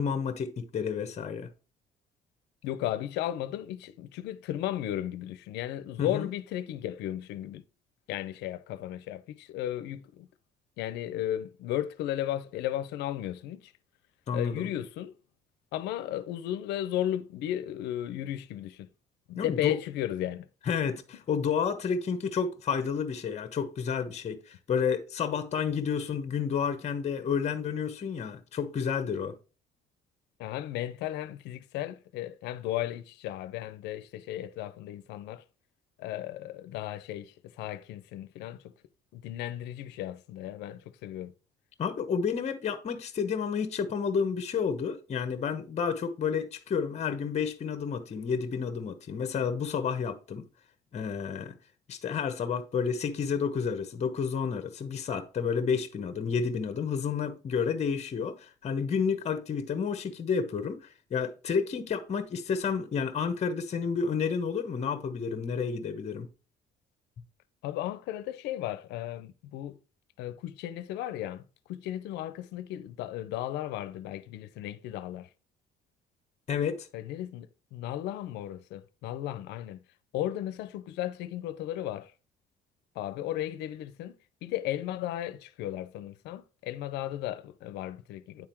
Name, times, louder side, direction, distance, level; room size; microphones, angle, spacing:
voice 1, 0.0-1.5 6.0-6.3 14.3-14.7 19.4-19.8 20.7-29.3 41.8-50.5 50.9-51.5 51.9-66.3 76.5-76.9, left 6 dB, 40° left, 1.1 m, -30 dB
voice 2, 2.6-7.6 8.1-10.3 10.8-13.7 14.3-15.1 15.7-18.9 19.3-20.5 20.8-20.9 30.4-35.4 36.0-38.7 39.1-41.3 67.6-69.8 70.2-75.3 76.9-79.8 80.1-82.1 82.9-84.2 84.4-88.5, left 12 dB, 85° left, 0.7 m, -35 dB
9.3 x 3.7 x 4.5 m
cardioid pair, 110°, 17 cm